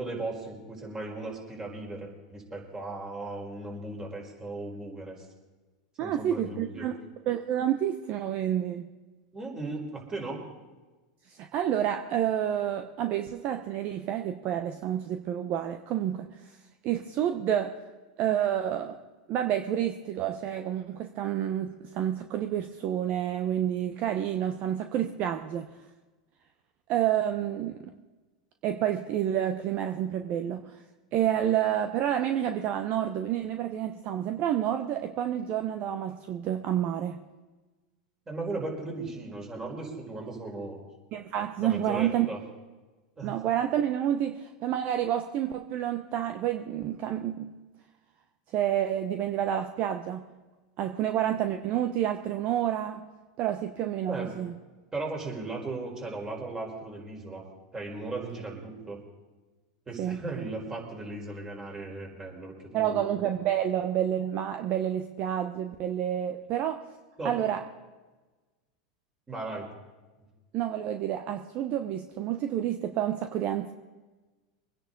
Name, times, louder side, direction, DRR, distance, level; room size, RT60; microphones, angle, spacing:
voice 1, 0.0-5.3 6.0-7.1 9.3-10.4 38.3-40.8 41.6-42.4 43.2-43.4 54.1-54.3 54.9-57.4 57.7-59.0 59.9-63.0 67.2-67.4 69.3-69.7, right 2 dB, 20° right, -1 dB, 4.6 m, -37 dB
voice 2, 6.0-6.9 7.3-8.9 11.3-16.6 16.8-17.8 18.2-19.0 19.3-25.7 26.9-27.9 28.6-30.8 31.1-37.2 41.1-42.3 43.2-47.5 48.5-50.3 50.8-53.0 53.4-54.5 60.0-60.2 62.7-66.8 67.2-67.6 70.5-73.7, right 10 dB, 45° right, 7 dB, 1.0 m, -29 dB
24.0 x 10.0 x 4.0 m, 1.2 s
hypercardioid pair, 110°, 4 cm